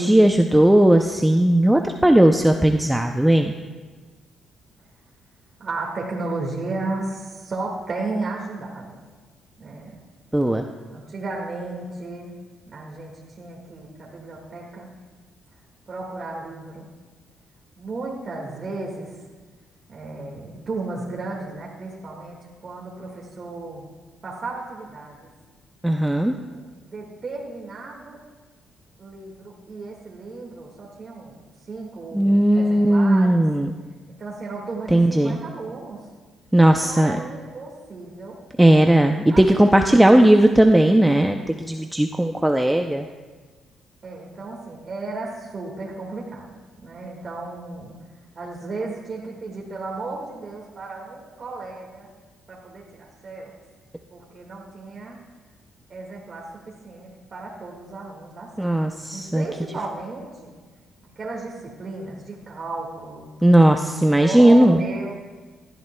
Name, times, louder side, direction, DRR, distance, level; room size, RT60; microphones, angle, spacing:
voice 1, 0.0-3.5 10.3-10.6 25.8-26.3 32.1-33.7 34.9-35.4 36.5-37.2 38.6-43.1 58.6-59.4 63.4-64.8, right 1 dB, 5° right, 4 dB, 0.5 m, -17 dB
voice 2, 5.6-9.0 9.6-10.0 10.9-12.3 12.7-13.1 13.4-14.9 15.9-16.9 17.8-19.2 19.9-22.4 22.6-23.9 24.2-25.3 26.3-28.2 29.0-33.4 34.2-36.0 36.7-38.4 39.3-40.2 44.0-46.5 46.8-47.9 48.3-52.1 52.5-53.5 54.1-55.2 55.9-58.7 59.1-60.5 61.2-63.3 64.2-65.1, right 3 dB, 45° right, -3 dB, 1.8 m, -34 dB
18.0 x 12.0 x 2.2 m, 1.4 s
cardioid pair, 90°, 0 cm